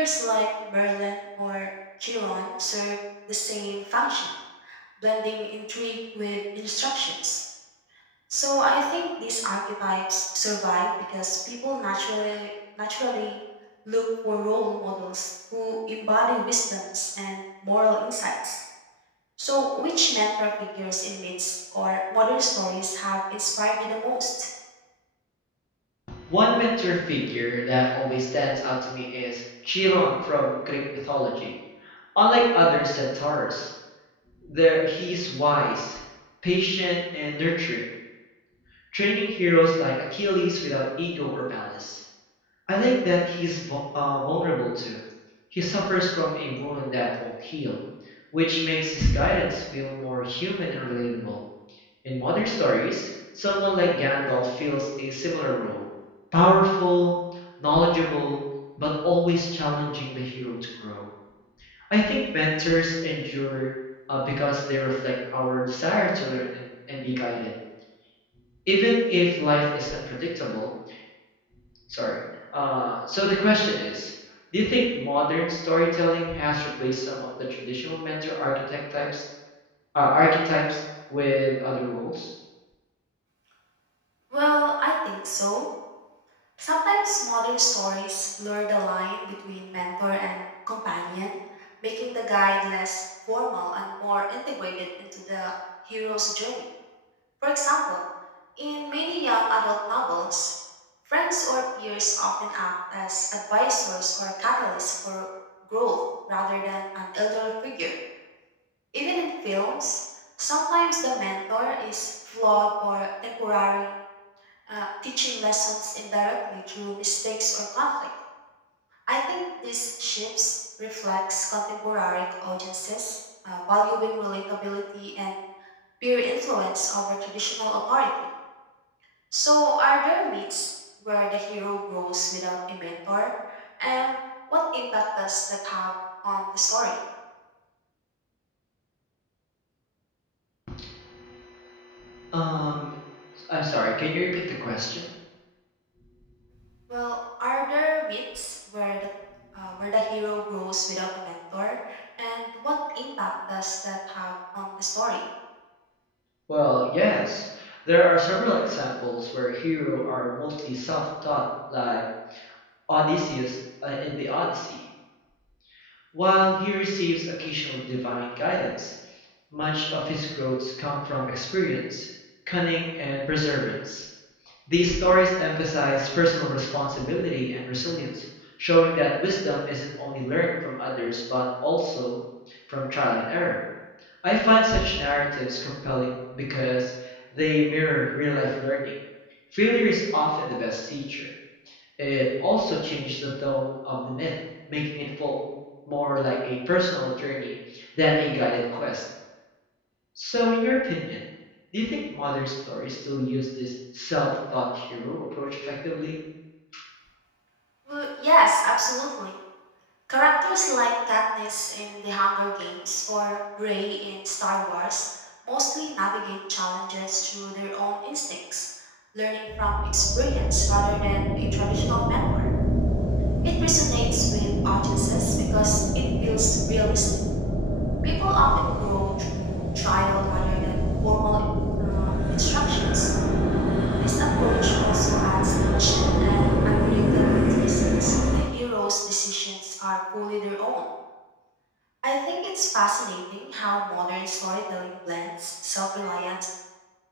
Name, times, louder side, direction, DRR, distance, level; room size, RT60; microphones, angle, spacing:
voice 1, 0.0-1.7 2.0-3.0 3.3-4.3 4.6-7.4 8.3-12.5 12.8-13.4 13.8-18.6 19.4-24.5 80.5-80.6 84.3-85.7 86.6-93.0 93.3-95.5 95.9-96.6 97.4-98.0 98.6-100.5 101.1-103.2 103.5-105.3 105.7-106.0 106.3-108.0 108.9-110.0 110.4-114.0 114.7-117.9 119.1-123.2 123.4-125.3 126.0-128.1 129.3-130.7 131.0-134.1 134.5-135.9 136.2-137.0 146.9-149.0 149.5-155.2 207.9-209.4 210.1-215.1 215.5-218.7 219.1-222.5 223.4-225.8 226.2-227.1 228.0-230.8 231.0-231.5 231.8-233.1 234.0-240.8 242.0-246.5, right 1 dB, 70° right, -3 dB, 0.7 m, -26 dB
voice 2, 26.1-31.5 31.8-33.7 34.4-36.0 36.4-37.9 38.9-42.0 42.7-45.0 45.5-47.8 48.3-51.4 52.0-53.1 53.3-55.9 56.3-58.4 58.8-61.0 61.9-63.7 64.1-67.5 68.7-71.0 71.9-72.2 72.5-74.1 74.5-79.2 79.9-80.8 81.1-82.3 140.7-145.1 156.5-161.4 161.7-162.0 162.3-162.5 162.9-164.8 166.1-168.9 169.5-172.1 172.5-174.0 174.7-178.2 178.6-182.2 182.5-183.6 184.2-188.9 189.5-191.3 191.7-194.3 194.7-195.5 195.9-199.0 200.2-201.2 201.7-206.2 206.7-206.8, left 1 dB, 45° left, -3 dB, 0.7 m, -25 dB
sound 1, 219.5-238.4, equal, 30° right, 0.8 m, -24 dB
3.2 x 2.7 x 2.6 m, 1.1 s
head